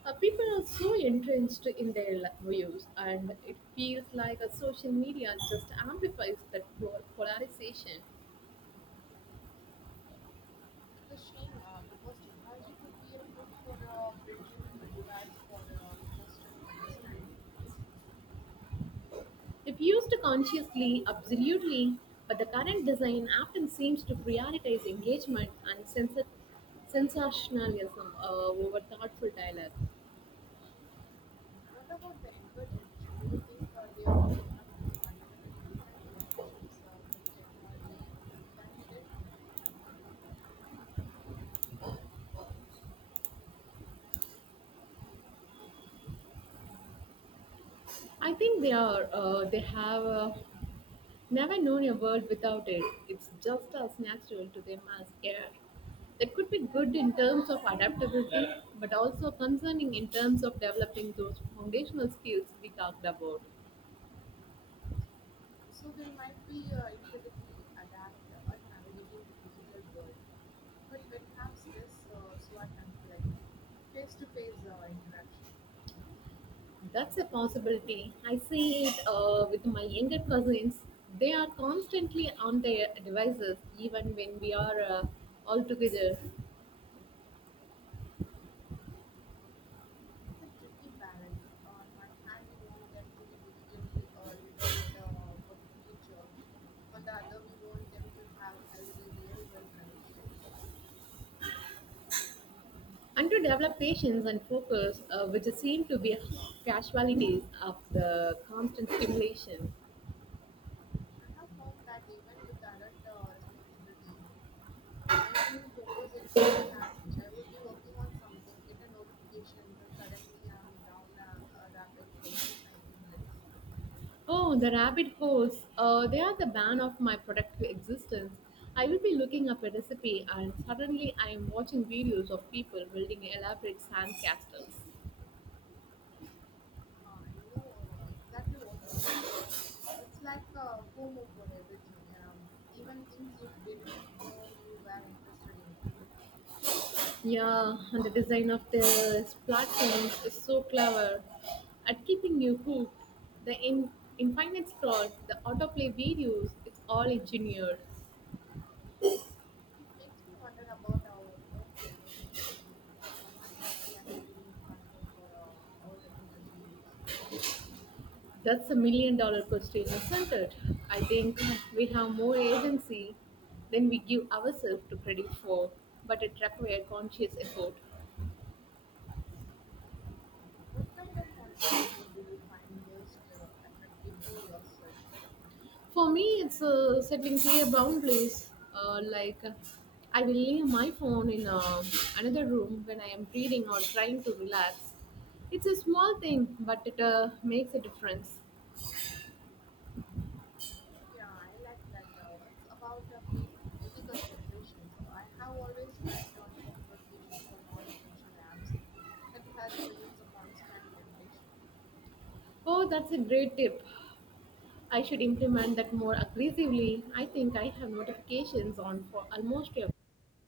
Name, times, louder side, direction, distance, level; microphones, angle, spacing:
voice 1, 0.1-3.3 3.8-8.0 19.1-19.2 19.8-22.0 22.3-26.2 26.9-28.8 29.2-29.7 33.3-33.4 34.1-34.4 41.8-42.0 48.2-50.4 51.3-53.0 53.4-55.0 55.2-55.5 56.2-61.3 61.6-62.4 62.8-63.4 66.7-66.8 73.2-73.3 76.9-80.7 81.2-85.1 85.5-86.2 94.6-94.9 101.4-101.7 102.1-102.3 103.2-109.7 115.1-115.6 115.9-116.0 116.4-116.9 122.3-122.5 124.3-128.3 128.8-134.4 138.9-140.0 143.9-144.0 146.6-151.2 151.5-151.6 151.9-152.9 153.5-153.9 154.2-156.5 156.9-157.8 159.0-159.2 161.8-161.9 162.4-162.5 163.0-163.1 163.6-163.8 164.1-164.2 167.1-167.6 168.4-173.1 173.7-174.8 175.1-175.7 176.1-177.7 181.6-182.0 186.0-188.4 188.7-189.5 190.1-194.7 195.6-198.2 198.9-199.2 203.3-203.4 204.1-204.3 206.0-206.2 209.7-209.9 212.7-213.8 214.9-219.9, right 4 dB, 30° right, 0.3 m, -31 dB
voice 2, 11.1-11.8 12.5-12.6 13.1-13.2 13.7-14.4 15.0-15.9 17.0-17.1 31.9-32.2 32.6-32.7 33.5-34.2 36.9-37.0 37.6-37.7 38.6-39.0 65.8-67.0 67.8-68.1 68.5-69.2 69.7-70.1 70.9-72.7 73.1-73.2 73.9-74.1 74.4-75.2 91.0-91.3 91.7-92.4 92.7-92.8 93.7-93.8 94.2-94.4 94.7-95.4 96.2-96.3 96.9-97.8 98.4-99.3 99.5-99.7 111.4-112.2 112.6-113.4 115.2-118.1 118.9-119.0 119.3-119.4 120.0-120.1 120.5-120.6 120.9-121.9 122.2-122.3 123.1-123.2 137.1-137.2 137.5-137.7 138.3-138.7 140.2-141.6 142.1-142.3 142.7-143.8 144.2-145.1 160.0-160.1 160.4-161.4 163.9-164.0 165.2-165.5 165.8-166.0 166.4-166.5 180.7-183.0 184.0-184.9 201.1-202.4 202.8-203.5 204.1-204.2 204.5-204.7 205.1-206.5 207.7-207.8 208.4-208.6 209.3-210.1 210.3-210.4 210.7-210.8, left 2 dB, 20° left, 1.3 m, -49 dB
head